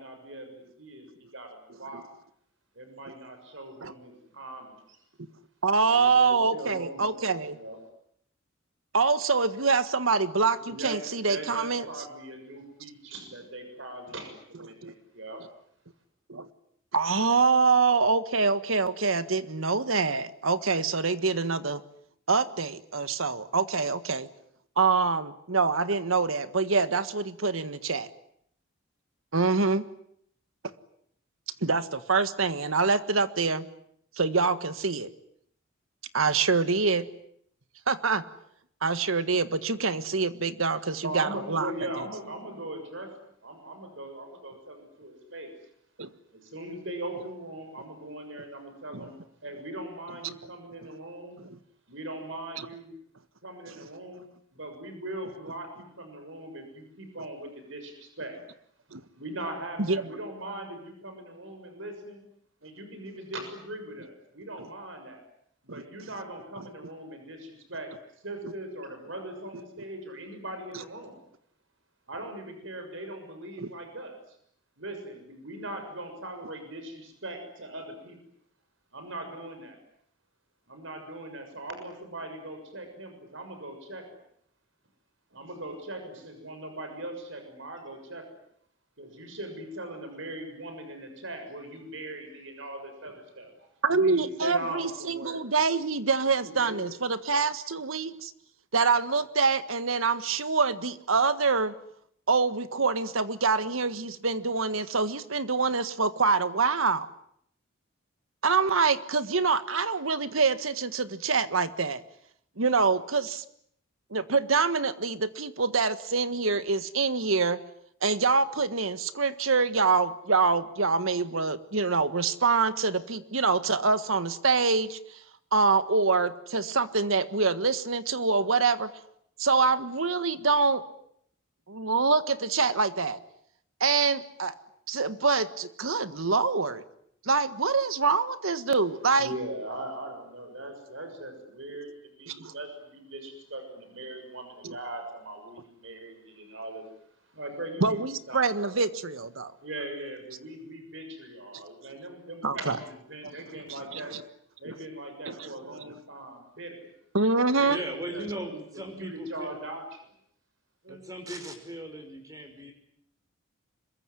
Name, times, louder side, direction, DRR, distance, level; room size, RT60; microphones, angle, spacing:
voice 1, 0.0-2.1 2.7-5.0 5.8-7.8 10.6-11.0 11.3-15.4 41.0-43.1 43.4-45.5 46.3-49.1 49.4-51.4 51.9-52.9 53.4-54.3 54.5-58.4 59.1-62.2 62.6-65.2 65.6-67.9 68.2-71.2 72.1-74.4 74.8-78.2 78.9-79.8 80.7-84.0 85.3-88.2 89.0-95.4 96.4-96.8 139.2-146.9 147.3-148.7 149.6-154.2 154.6-156.9 157.6-160.0 160.8-161.0, right 1 dB, 70° right, 6 dB, 6.8 m, -40 dB
voice 2, 5.6-7.6 8.9-11.8 14.8-14.9 16.3-16.5 16.9-21.8 22.3-24.3 24.8-28.1 29.3-29.8 31.6-33.7 34.2-35.1 36.1-37.0 37.9-38.2 38.8-41.7 42.0-42.1 46.0-46.1 48.9-49.1 50.2-50.3 58.9-59.0 59.8-60.0 65.7-65.8 73.6-73.7 93.8-98.3 98.7-101.7 102.3-107.1 108.4-112.0 112.6-113.4 114.1-117.6 118.0-125.0 125.5-128.9 129.4-130.8 131.7-133.2 133.8-134.5 134.9-136.8 137.2-139.3 142.3-142.5 144.6-144.7 147.8-149.5 152.4-152.8 153.9-154.0 154.6-154.7 155.3-155.4 157.1-157.8, right 4 dB, 90° right, 12 dB, 1.6 m, -25 dB
voice 3, 157.6-159.6 160.9-162.7, right 1 dB, 15° right, 6 dB, 5.7 m, -38 dB
26.5 x 22.5 x 9.9 m, 0.70 s
head